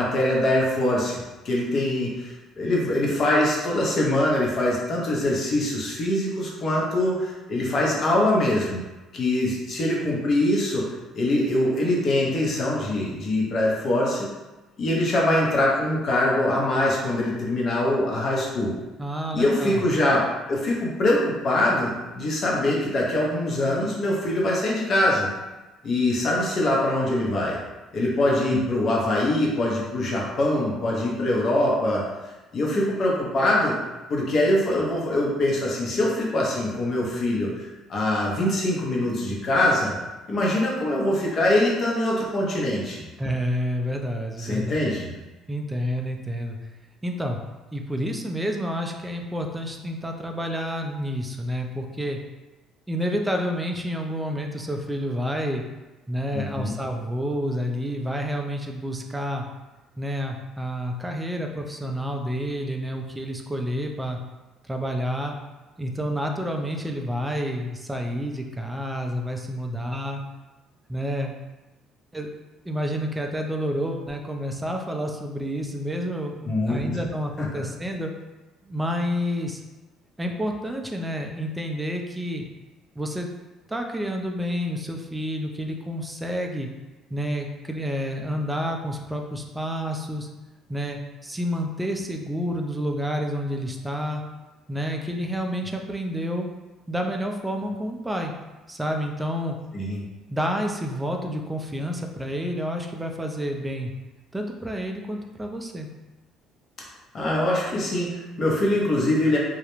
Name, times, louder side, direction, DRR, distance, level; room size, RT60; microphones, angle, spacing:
voice 1, 0.0-8.8 9.1-10.9 11.1-14.3 14.8-18.7 19.3-25.3 25.8-27.6 27.9-32.0 32.5-33.7 34.1-39.9 40.3-43.0 44.4-45.1 56.3-56.8 76.4-76.8 77.4-77.5 99.7-100.0 107.1-109.4, left 1 dB, 45° left, -3 dB, 0.7 m, -23 dB
voice 2, 19.0-19.8 28.5-28.6 43.2-44.8 45.5-46.6 47.0-47.4 47.7-52.2 52.9-55.6 56.1-59.5 60.0-64.2 64.7-65.4 65.8-70.2 70.9-71.3 72.1-72.3 72.7-78.1 78.7-79.6 80.2-82.5 83.0-83.3 83.7-86.7 87.1-90.3 90.7-94.2 94.7-96.5 96.9-98.3 98.7-99.6 100.3-103.9 104.3-105.9, equal, 10° right, 2 dB, 0.3 m, -29 dB
2.3 x 2.0 x 3.0 m, 1.1 s
cardioid pair, 105°, 0 cm